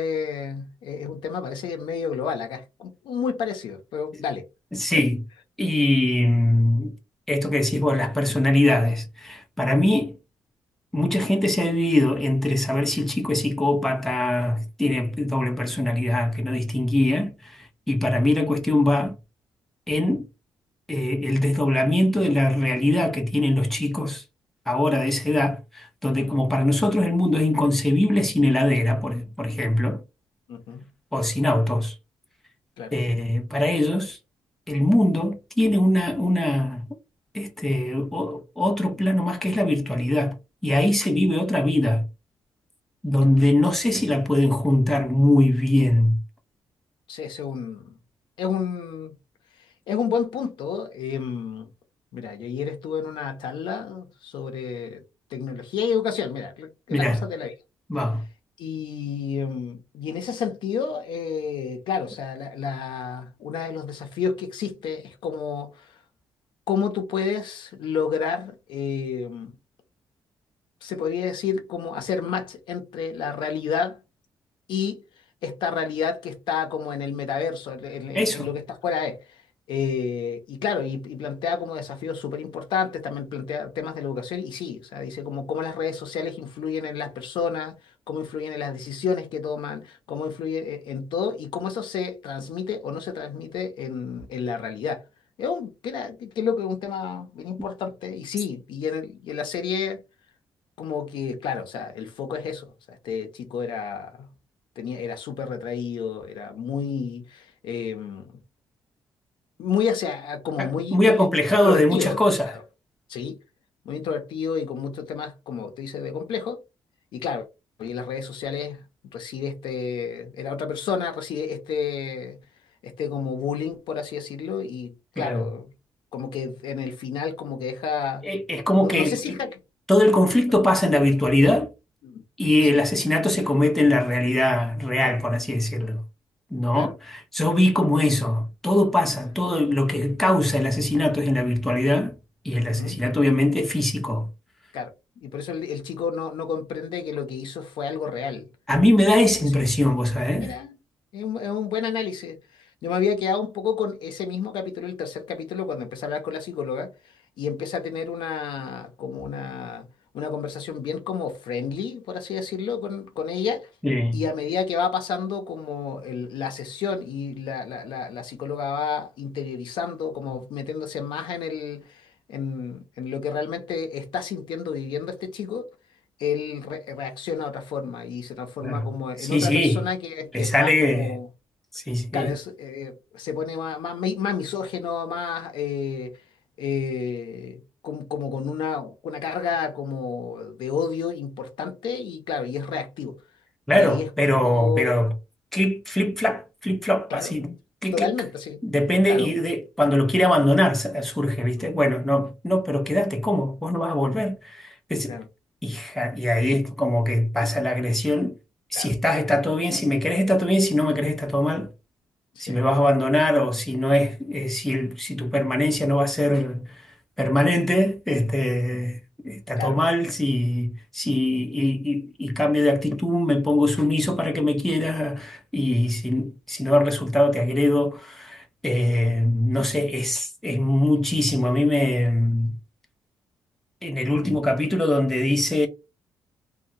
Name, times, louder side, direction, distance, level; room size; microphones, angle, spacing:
voice 1, 0.0-4.4 4.9-5.0 9.8-9.9 26.2-26.4 30.5-30.9 32.8-33.0 47.1-48.0 48.4-49.2 49.9-51.7 52.1-55.0 55.3-57.5 58.6-65.9 66.7-69.5 70.8-74.0 74.7-75.0 75.4-79.4 79.7-87.8 88.1-95.0 95.4-100.0 100.8-104.3 104.8-108.3 109.6-112.2 112.5-112.6 113.1-113.4 113.8-116.6 117.1-117.5 117.8-118.8 119.1-122.4 122.8-125.7 126.1-128.3 128.8-129.6 132.0-132.2 132.7-132.8 135.0-135.2 136.8-136.9 142.7-143.0 144.7-144.9 145.2-148.5 149.4-149.5 150.3-150.7 151.1-156.9 157.4-159.9 160.1-163.7 164.1-175.7 176.2-181.3 182.1-186.2 186.6-193.2 193.7-195.0 197.1-197.3 197.9-198.6 199.1-199.3 201.4-201.7 205.1-205.3 208.7-208.9 212.4-212.6 219.6-219.8, left 6 dB, 75° left, 0.6 m, -30 dB
voice 2, 4.7-5.2 5.6-6.9 7.3-10.1 10.9-19.2 19.9-20.3 20.9-24.2 24.7-30.0 31.1-31.9 32.9-34.2 34.7-36.8 37.3-40.4 40.6-42.1 43.0-46.2 56.9-57.2 57.9-58.2 78.1-78.5 110.6-112.5 125.2-125.4 128.2-129.4 129.9-131.7 132.4-136.0 136.5-142.2 142.4-144.3 148.7-150.5 163.8-164.2 178.6-178.9 179.2-179.8 180.3-181.1 181.7-182.3 193.7-195.1 195.5-197.5 197.8-198.1 198.6-205.2 205.6-208.3 208.7-211.7 212.4-216.8 217.2-219.0 219.2-232.5 233.8-235.7, left 1 dB, 5° left, 0.5 m, -22 dB
2.8 x 2.2 x 2.6 m
cardioid pair, 175°, 8 cm